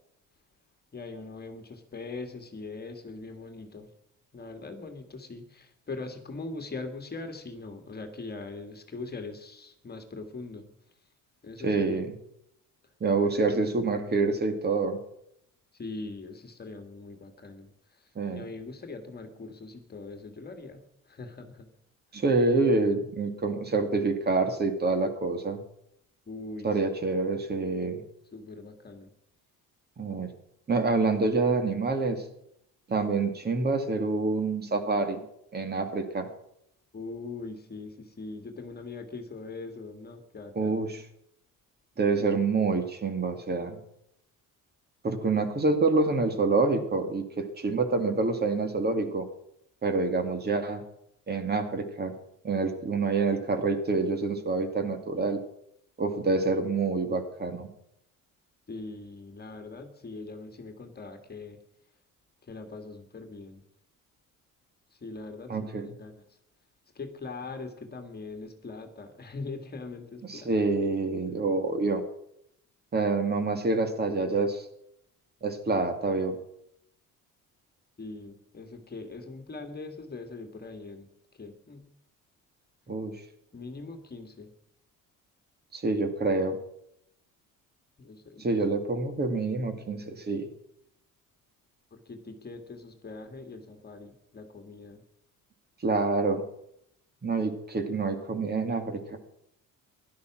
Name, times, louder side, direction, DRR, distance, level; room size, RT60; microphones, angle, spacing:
voice 1, 0.9-3.9 4.3-10.7 11.4-12.0 13.2-13.6 15.7-18.0 18.3-20.8 21.1-21.7 26.3-26.9 28.3-29.1 36.9-40.8 58.7-61.6 62.4-63.6 65.0-66.2 67.0-70.5 78.0-81.1 81.4-81.8 83.5-84.5 88.0-88.7 91.9-95.0, left 3 dB, 30° left, 6 dB, 1.9 m, -41 dB
voice 2, 11.6-12.1 13.0-15.0 18.2-18.5 22.1-25.6 26.6-28.0 30.0-30.3 30.7-32.2 32.9-35.3 35.5-36.3 40.6-41.0 42.0-43.8 45.0-49.3 49.8-50.8 51.3-52.1 52.4-55.4 56.0-57.7 65.5-65.9 70.2-72.0 72.9-74.6 75.4-76.4 82.9-83.1 85.7-86.6 88.4-90.5 95.8-96.4 97.2-99.2, right 3 dB, 30° right, 8 dB, 2.3 m, -27 dB
16.0 x 11.5 x 6.1 m, 0.77 s
cardioid pair, 115°, 33 cm